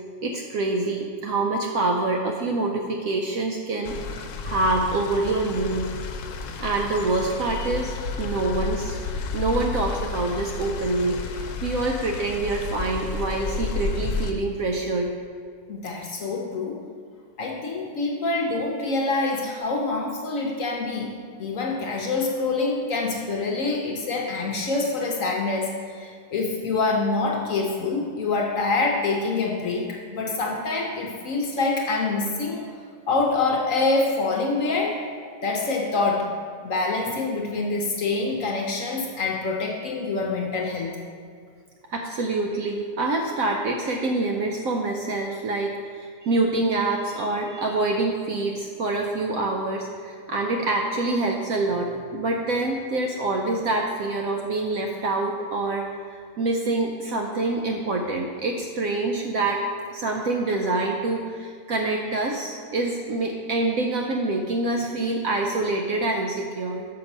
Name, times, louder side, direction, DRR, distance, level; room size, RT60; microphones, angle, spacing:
voice 1, 0.2-5.9 6.6-9.0 9.3-15.2 41.9-66.9, right 2 dB, 70° right, 1 dB, 0.8 m, -26 dB
sound 1, 3.8-14.3, left 4 dB, 85° left, 1.3 m, -31 dB
voice 2, 15.7-16.8 17.4-32.6 33.1-35.1 35.4-36.3 36.6-40.9, left 3 dB, 60° left, 0 dB, 1.0 m, -26 dB
6.5 x 5.7 x 5.4 m, 2.1 s
omnidirectional pair, 1.9 m